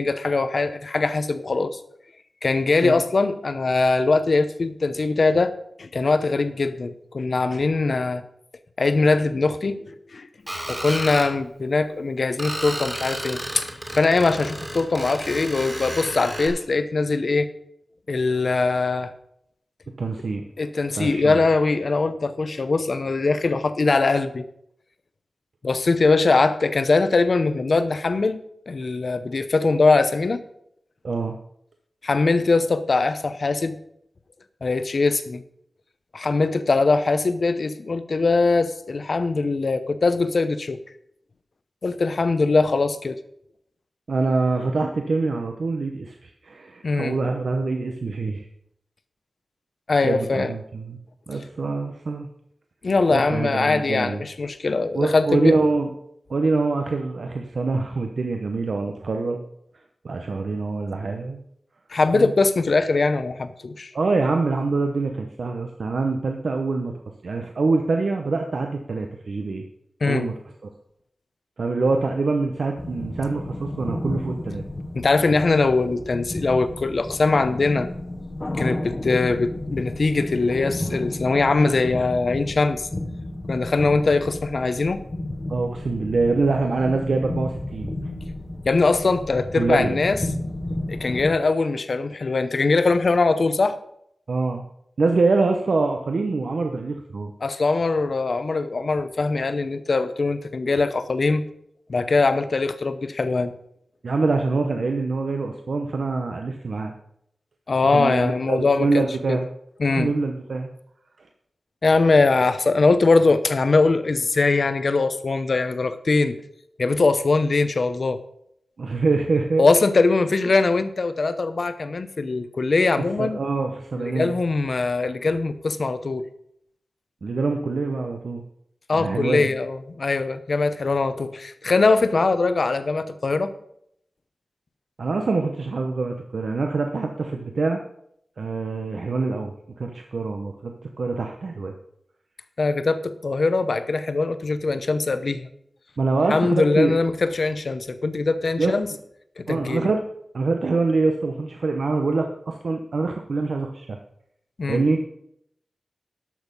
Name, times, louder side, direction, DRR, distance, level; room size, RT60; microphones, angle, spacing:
voice 1, 0.0-1.8 2.4-8.2 8.8-9.8 10.1-10.3 10.7-13.7 13.9-17.5 18.1-19.1 20.6-24.5 25.6-28.4 28.7-30.4 32.0-33.8 34.6-35.4 36.1-40.8 41.8-43.2 46.8-47.2 49.9-50.5 52.8-55.6 61.9-63.9 70.0-70.3 74.9-77.9 78.6-82.9 83.5-85.0 88.7-90.2 90.9-93.8 97.4-101.4 101.9-103.5 107.7-109.4 109.8-110.1 111.8-116.4 116.8-118.2 119.6-123.4 124.0-126.3 128.9-133.5 142.6-145.5 146.3-148.9 149.4-149.9 154.6-154.8, left 3 dB, 55° left, 11 dB, 0.8 m, -21 dB
Screech, 10.5-11.3 12.4-16.5, right 1 dB, 20° right, 2.1 m, -32 dB
voice 2, 20.0-20.4 20.9-21.5 31.0-31.4 44.1-48.4 50.0-51.0 51.3-52.3 53.1-54.2 54.9-55.9 56.3-59.4 60.0-61.4 62.1-62.3 63.9-66.9 67.2-69.6 70.0-70.3 71.6-74.6 85.5-87.9 89.6-90.0 94.3-94.6 95.0-97.3 104.0-106.9 107.8-109.5 110.0-110.7 118.8-119.6 123.2-124.3 127.2-128.4 128.9-129.5 135.0-137.8 138.4-141.7 146.0-146.9 148.6-148.7 149.5-150.0 150.3-154.0 154.7-155.0, right 3 dB, 70° right, 4 dB, 0.8 m, -24 dB
sound 1, 72.8-91.3, left 1 dB, 30° left, 1.0 m, -32 dB
12.0 x 6.3 x 5.4 m, 0.72 s
wide cardioid pair, 115°, 0 cm